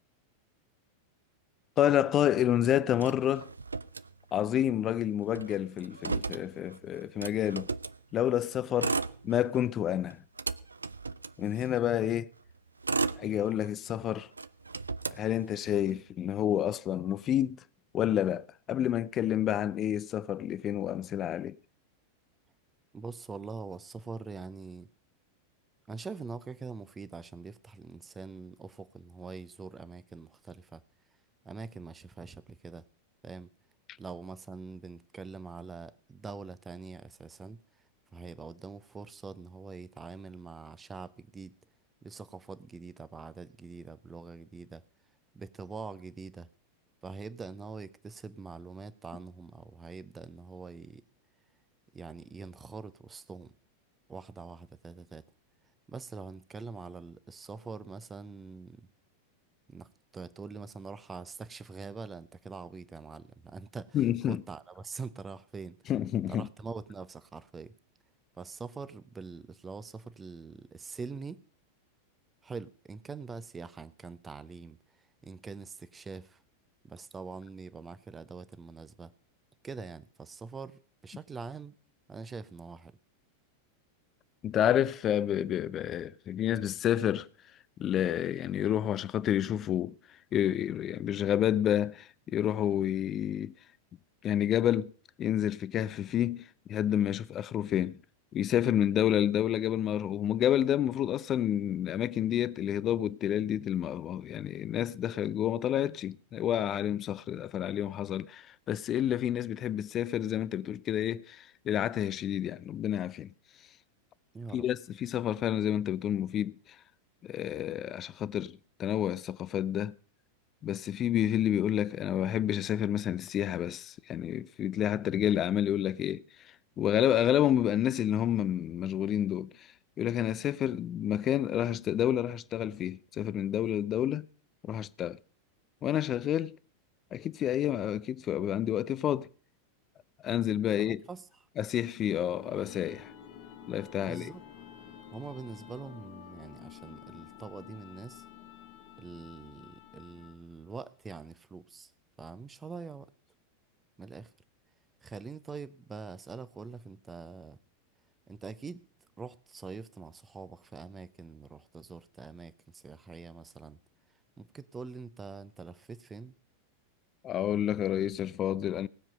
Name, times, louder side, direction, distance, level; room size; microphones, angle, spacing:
voice 1, 1.8-3.5 4.3-7.7 8.1-9.0 9.2-10.2 11.4-12.3 13.2-14.3 15.1-17.6 17.9-21.6 63.9-64.4 65.9-66.5 84.4-87.3 87.8-90.0 90.3-93.6 94.2-94.9 95.2-98.0 98.3-113.3 114.5-116.5 117.2-120.0 120.6-126.2 126.8-129.7 130.0-134.3 134.6-135.2 135.8-136.6 137.1-139.3 140.2-141.0 141.6-143.1 143.7-144.3 167.2-168.9, left 10 dB, 30° left, 0.5 m, -29 dB
Motor vehicle (road), 3.0-4.6 4.9-5.0 5.2-8.0 8.6-9.7 10.1-11.9 12.5-13.9 14.3-15.9, right 4 dB, 80° right, 0.5 m, -35 dB
voice 2, 22.9-24.9 25.9-30.8 31.4-32.8 33.2-33.5 34.0-37.6 38.1-41.5 42.0-44.8 45.3-46.5 47.0-51.0 51.9-53.5 54.1-55.2 55.9-58.9 59.7-65.8 66.3-67.7 68.4-71.4 72.4-74.8 75.2-76.4 76.8-79.1 79.6-81.8 82.1-82.9 109.8-109.9 114.3-114.6 140.8-141.2 144.0-144.4 145.1-148.2 149.0-151.9 152.2-153.1 154.0-154.3 155.0-157.6 158.3-158.8 159.2-163.8 164.4-166.3, right 4 dB, 15° right, 0.8 m, -44 dB
sound 1, 142.3-150.5, left 10 dB, 45° left, 1.5 m, -50 dB
18.5 x 7.4 x 5.3 m
figure-of-eight pair, 90°, 0 cm